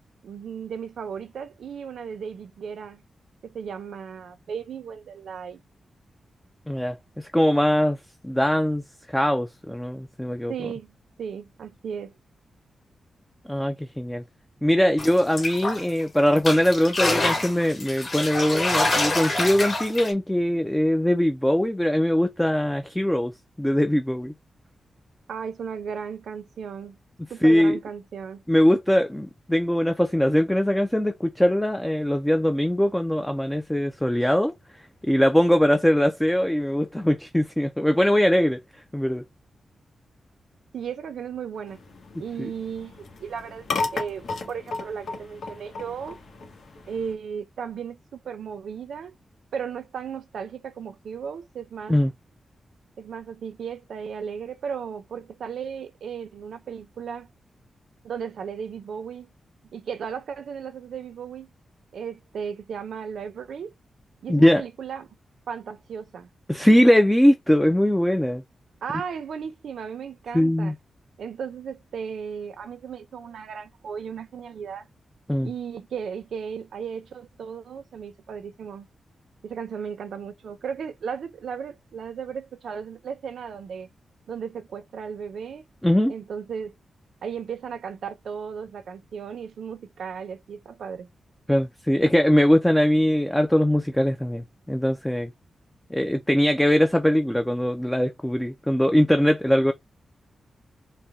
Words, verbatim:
mm, de mis favoritas, y una de David Guetta que se llama Baby When the Light. Ya, es como más dance house, ¿o no? Si no me equivoco. Sí, sí, así es. Ah, qué genial. Mira, yo a mí, eh, para responder la pregunta de qué canción me, me pone de buena, yo coincido contigo en que es David Bowie, pero a mí me gusta Heroes de David Bowie. Ah, es una gran canción, súper gran Sí, canción. me gusta, tengo una fascinación con esa canción de escucharla eh, los días domingos cuando amanece soleado y la pongo para hacer el aseo y me gusta muchísimo. Me pone muy alegre, en verdad. Sí, esa canción es muy buena. Sí. Y, y la verdad es que, eh, por ejemplo, la que te mencioné yo, eh, también es súper movida, pero no es tan nostálgica como Heroes, es más, Mm. es más así fiesta y alegre, pero porque sale en una película donde sale David Bowie y que todas las canciones las hace David Bowie, este, que se llama Library, y es una Ya. película fantasiosa. Sí, la he visto, es muy buena. Ah, es buenísima, a mí me Sí. encanta. Entonces, este, a mí se me hizo una gran joya, una genialidad. Mm. Y que, y que él haya hecho todo, se me hizo padrísimo. Esa canción me encanta mucho. Creo que la has de, la habré- la has de haber escuchado. Es la escena donde, donde secuestra al bebé. Ujú. Entonces, ahí empiezan a cantar todos la canción y es un musical y así está padre. Claro, sí, es que me gustan a mí harto los musicales también. Entonces, eh, tenía que ver esa película cuando la descubrí, cuando Internet, el algo.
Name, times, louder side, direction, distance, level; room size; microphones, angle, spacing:
voice 1, 0.2-3.0 3.4-5.6 10.5-12.1 25.3-27.0 27.3-28.4 40.7-41.8 42.2-46.2 46.9-49.1 49.5-52.0 53.0-57.3 58.0-59.3 59.7-61.5 61.9-63.7 64.2-65.1 65.5-66.3 68.8-70.7 71.2-74.9 75.4-78.9 79.4-83.9 84.3-85.7 86.1-86.7 87.2-91.1, right 7 dB, 80° right, 0.7 m, -35 dB
voice 2, 6.7-10.7 13.5-14.2 14.6-23.3 23.6-24.3 27.4-27.8 28.5-39.2 42.4-42.5 51.9-52.1 64.3-64.6 66.5-68.4 70.3-70.7 75.3-75.5 85.8-86.1 91.5-95.3 95.9-99.7, equal, 5° left, 0.5 m, -21 dB
sound 1, 15.0-16.0 16.4-20.1, left 2 dB, 35° left, 1.6 m, -26 dB
sound 2, 41.7-47.1, left 3 dB, 60° left, 1.4 m, -34 dB
4.2 x 2.2 x 3.5 m
wide cardioid pair, 140°, 0 cm